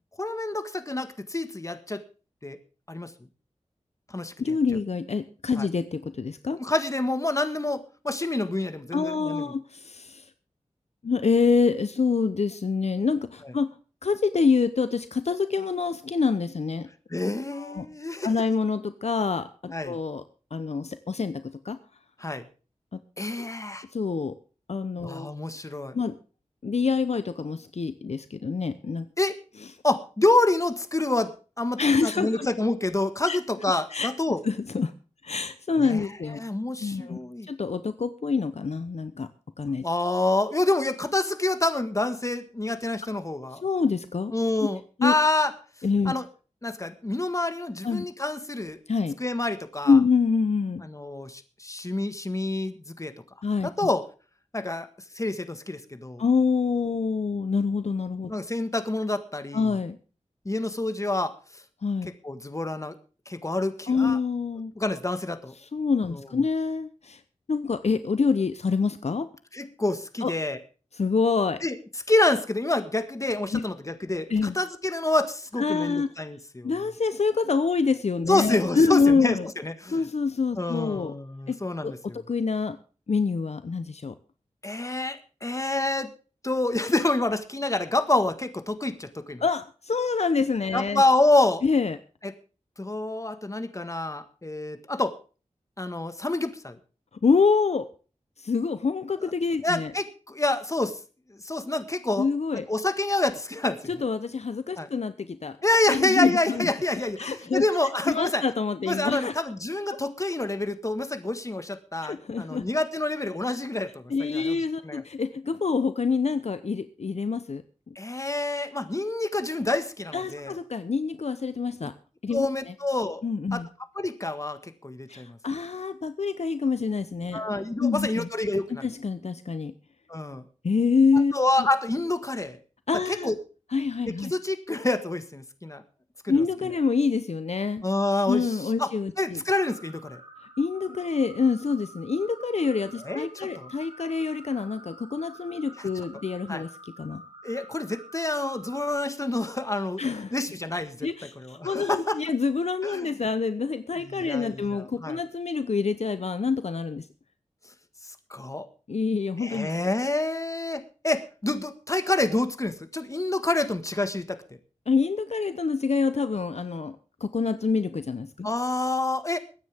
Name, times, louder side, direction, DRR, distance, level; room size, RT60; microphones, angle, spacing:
voice 1, 0.2-2.0 2.4-2.6 2.9-3.1 4.1-4.6 5.6-5.7 6.6-9.5 17.1-18.3 19.7-20.0 22.2-22.5 23.2-23.9 25.0-26.0 29.2-29.4 29.8-34.4 35.8-36.0 36.4-37.5 39.8-43.6 44.3-45.5 46.1-46.2 46.6-48.8 49.2-50.0 50.8-53.1 53.6-54.0 54.5-54.9 55.2-56.2 58.3-59.7 60.5-61.3 62.2-63.0 63.3-64.2 64.8-65.5 66.1-66.2 69.5-70.6 71.6-71.8 72.1-76.7 78.3-80.0 80.6-82.2 84.6-86.1 86.4-89.4 90.7-91.6 92.2-92.3 92.8-95.2 95.8-96.8 99.2-99.3 99.6-101.0 101.3-102.3 102.7-103.9 104.8-104.9 105.6-108.4 108.9-115.0 118.0-120.5 122.3-123.2 123.5-123.6 124.0-125.4 127.3-128.8 130.1-130.4 131.1-132.6 133.1-133.4 134.2-135.8 136.2-136.4 137.8-138.9 139.2-140.2 143.1-143.7 146.5-146.6 147.4-150.0 150.3-151.1 151.4-152.2 152.8-153.1 154.0-155.2 158.0-158.7 159.4-164.4 168.4-169.4, left 2 dB, 25° left, 10 dB, 1.6 m, -27 dB
voice 2, 4.4-6.6 8.9-10.3 11.0-13.7 14.0-16.9 17.5-17.9 18.2-20.2 20.5-21.8 22.9-23.0 23.4-23.5 23.9-24.3 24.7-25.3 25.9-26.2 26.6-29.1 31.8-32.5 33.3-33.4 33.9-34.1 34.4-34.9 35.2-36.4 36.8-37.2 37.5-39.3 39.6-39.8 43.6-44.3 45.0-45.1 45.8-46.1 47.8-48.1 48.9-49.2 49.9-50.8 53.4-53.9 56.2-58.3 59.5-60.0 61.8-62.1 63.9-64.7 65.7-67.2 67.5-69.3 70.2-70.3 70.9-71.6 73.5-73.6 74.3-74.6 75.6-76.1 76.6-79.5 79.9-81.1 81.5-81.6 81.8-82.8 83.1-84.1 89.4-91.0 91.6-92.0 97.2-97.9 98.4-99.9 102.2-102.7 103.9-105.6 105.9-106.7 107.2-107.6 108.1-109.3 112.0-112.6 114.1-117.9 120.1-121.9 122.2-122.7 123.2-123.7 125.1-127.4 127.8-128.3 128.8-129.7 130.6-131.3 132.9-133.3 133.7-134.3 136.3-137.8 138.3-139.4 140.6-147.2 150.0-150.3 151.0-157.1 158.9-159.7 164.9-168.5, left 5 dB, 60° left, 12 dB, 0.9 m, -26 dB
nature or whistlers, 139.5-148.9, equal, 50° right, 6.7 m, -48 dB
22.5 x 9.6 x 3.6 m, 0.36 s
wide cardioid pair, 70°, 12 cm